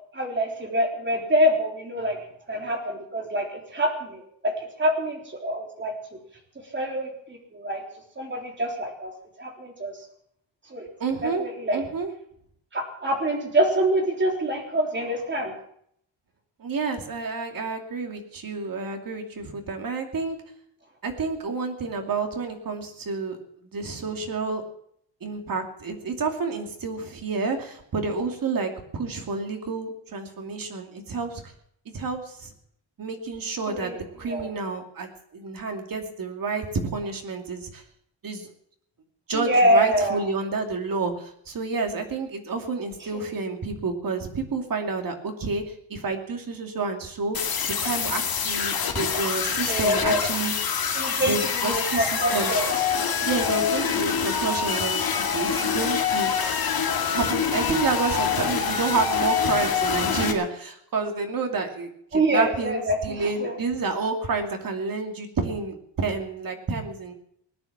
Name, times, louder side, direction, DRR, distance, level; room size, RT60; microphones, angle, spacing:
voice 1, 0.1-2.2 2.5-4.5 4.8-5.9 6.7-7.8 8.2-9.1 9.4-10.0 10.7-10.9 11.2-11.3 11.6-11.8 12.7-15.5 33.7-34.0 34.3-34.5 39.3-40.2 43.1-43.2 49.6-50.2 51.0-51.3 51.7-52.7 62.1-63.6, equal, 25° right, 1 dB, 3.5 m, -25 dB
voice 2, 11.0-11.4 11.7-12.1 16.6-20.4 21.0-23.4 23.7-24.6 25.2-31.4 31.9-32.5 33.0-33.9 34.2-37.8 38.2-38.5 39.3-47.4 47.8-50.5 51.2-52.5 53.2-56.3 57.1-67.1, right 4 dB, 45° right, 4 dB, 2.7 m, -29 dB
sound 1, 47.3-60.3, left 7 dB, 50° left, 2.2 m, -25 dB
20.0 x 9.8 x 7.4 m, 0.67 s
wide cardioid pair, 175°, 47 cm